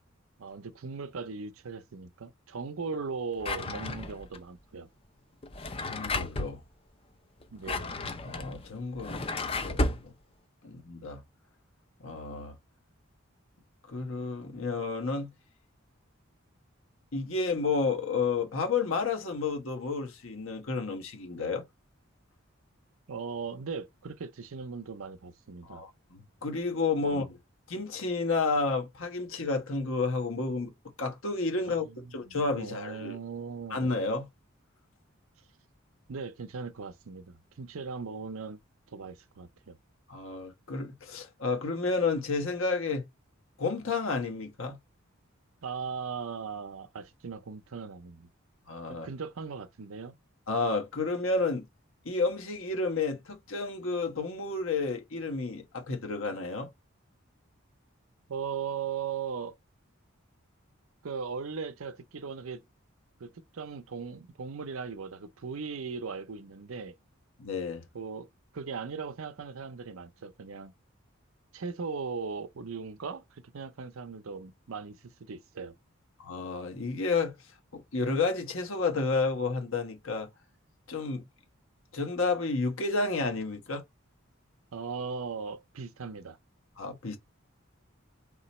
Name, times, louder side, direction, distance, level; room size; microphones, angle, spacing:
voice 1, 0.4-4.9 7.5-7.9 23.1-25.8 27.0-27.3 31.7-33.9 36.1-38.6 38.9-39.8 45.6-48.3 48.9-50.2 58.3-59.6 61.0-62.6 63.2-66.9 67.9-68.3 68.5-70.7 71.5-75.8 84.7-86.4, right 5 dB, 80° right, 0.6 m, -38 dB
Drawer open or close, 3.4-4.4 5.4-6.6 7.4-10.0, left 2 dB, 25° left, 0.5 m, -33 dB
voice 2, 5.9-6.6 8.2-10.1 10.6-11.2 12.0-12.6 13.9-15.3 17.1-21.6 25.6-25.9 26.4-27.4 27.7-30.7 31.0-31.9 32.1-33.2 33.7-34.3 40.1-43.0 43.6-44.8 48.7-49.1 50.5-51.7 52.0-56.7 67.4-67.8 76.2-77.3 77.7-80.3 80.9-81.2 81.9-83.8 86.8-87.2, left 3 dB, 75° left, 1.2 m, -31 dB
3.8 x 3.0 x 4.2 m
head